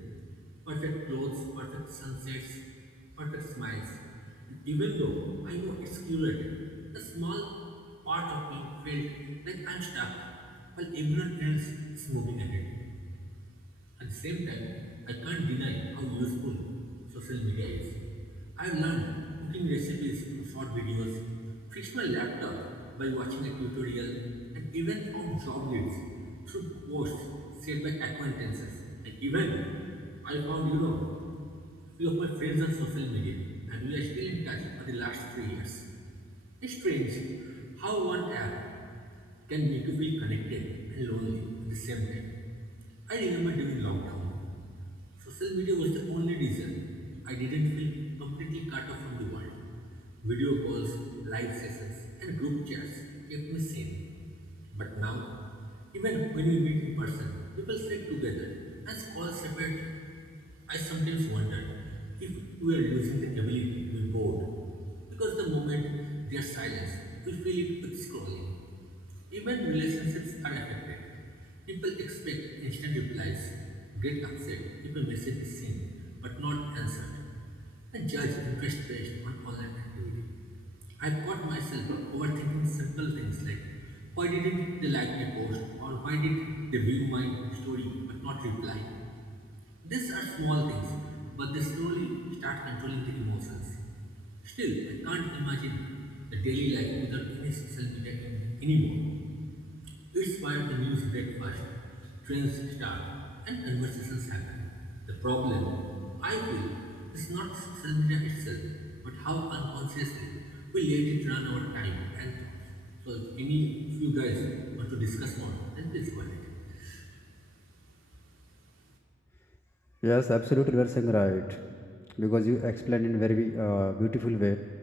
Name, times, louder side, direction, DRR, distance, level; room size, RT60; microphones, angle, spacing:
voice 1, 0.7-2.6 3.2-3.9 4.3-6.5 6.9-7.5 8.0-9.1 9.4-10.3 10.8-12.7 14.0-14.7 15.1-16.6 17.1-17.8 18.6-19.1 19.4-21.2 21.7-22.6 23.0-24.2 24.5-26.0 26.5-27.3 27.6-28.7 29.0-29.6 30.2-31.0 32.0-33.4 33.7-35.8 36.6-38.5 39.5-42.3 43.1-44.3 45.2-46.8 47.2-47.9 48.2-49.5 50.2-51.0 51.2-51.9 52.2-53.0 53.3-54.0 54.7-55.2 55.9-58.5 58.8-59.9 60.7-64.4 65.1-67.0 67.2-68.5 69.3-71.0 71.7-73.5 73.9-75.8 76.2-77.1 77.9-80.2 81.0-86.4 86.7-88.9 89.8-92.1 92.4-93.8 94.4-95.8 96.3-99.0 100.1-101.6 102.0-103.0 103.4-104.7 105.1-105.7 106.2-106.7 107.1-108.6 109.0-112.6 113.0-113.7 114.0-114.5 114.8-116.4 116.7-117.0, right 1 dB, 80° right, -1 dB, 2.9 m, -33 dB
voice 2, 120.0-121.6 122.2-124.6, left 1 dB, 10° left, 6 dB, 0.6 m, -26 dB
23.0 x 15.0 x 9.6 m, 2.1 s
head